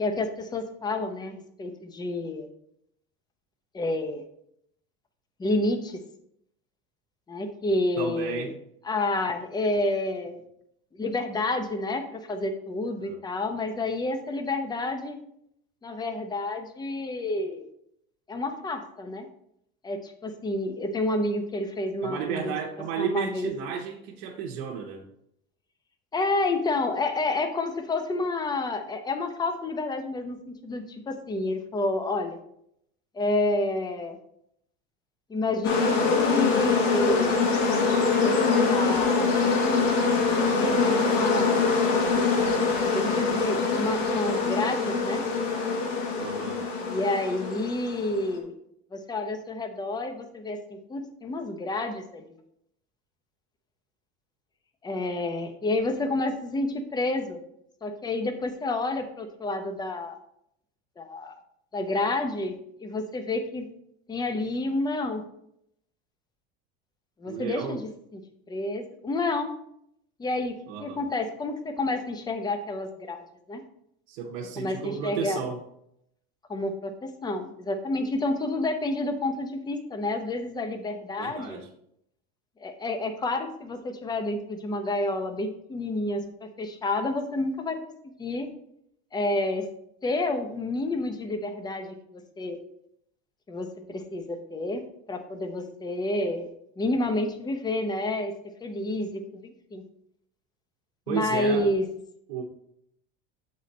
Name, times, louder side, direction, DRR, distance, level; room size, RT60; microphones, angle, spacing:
voice 1, 0.0-2.5 3.7-4.2 5.4-6.0 7.3-8.5 8.8-10.4 11.0-15.2 15.8-17.7 18.3-19.3 19.8-22.6 23.0-23.5 26.1-32.4 33.1-34.2 35.3-37.4 38.2-39.3 40.6-41.6 42.9-45.2 46.9-48.5 48.9-52.2 54.8-57.4 57.8-60.2 61.0-61.3 61.7-62.5 62.8-63.7 64.1-65.2 67.2-67.8 68.1-68.2 68.5-69.5 70.2-70.5 70.8-73.2 73.5-73.6 74.6-75.4 76.5-81.6 82.6-87.8 88.2-88.5 89.1-89.6 90.0-92.6 93.5-94.8 95.1-96.5 96.8-98.3 98.6-99.8 101.1-101.9, left 2 dB, 15° left, 6 dB, 0.7 m, -29 dB
voice 2, 8.0-8.5 13.0-13.2 22.0-25.0 46.2-46.6 67.3-67.8 70.7-71.0 74.1-75.6 81.2-81.7 101.1-101.7 102.3-102.4, right 7 dB, 90° right, 0 dB, 1.0 m, -33 dB
sound 1, 35.6-48.3, left 4 dB, 85° left, 1.7 m, -24 dB
7.6 x 4.2 x 4.1 m, 0.73 s
cardioid pair, 140°, 30 cm